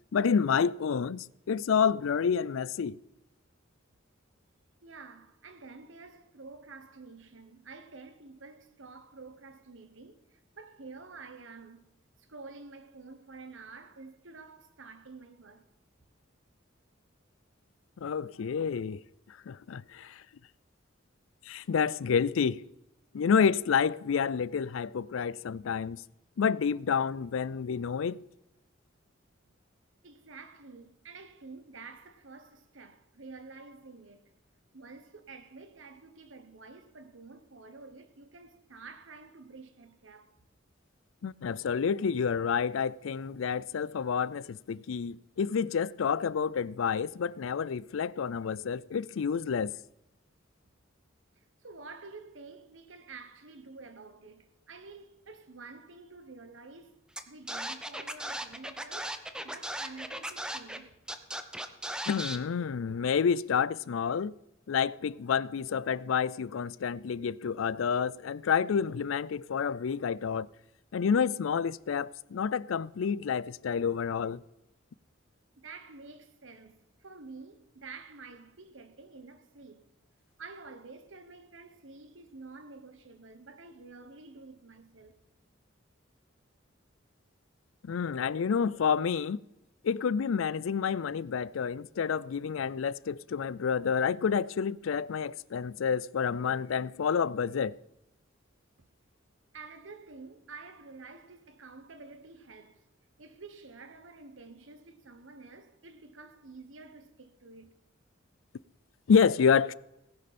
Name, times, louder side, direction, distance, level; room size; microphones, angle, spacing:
voice 1, 0.1-3.0 18.0-19.0 19.3-20.2 21.5-22.6 23.1-26.0 26.4-28.2 41.2-49.8 62.1-64.3 64.7-70.5 70.9-74.4 87.8-89.4 89.8-97.8 109.1-109.7, left 6 dB, 80° left, 0.4 m, -29 dB
voice 2, 4.8-11.9 12.2-15.7 30.0-34.3 34.7-40.4 51.4-57.0 57.3-61.0 75.6-79.9 80.4-85.1 99.5-102.8 103.2-107.7, right 4 dB, 70° right, 1.3 m, -49 dB
Scratching (performance technique), 57.2-57.3 57.5-60.8 61.1-62.4, right 1 dB, 5° right, 0.8 m, -37 dB
18.0 x 10.5 x 4.3 m
head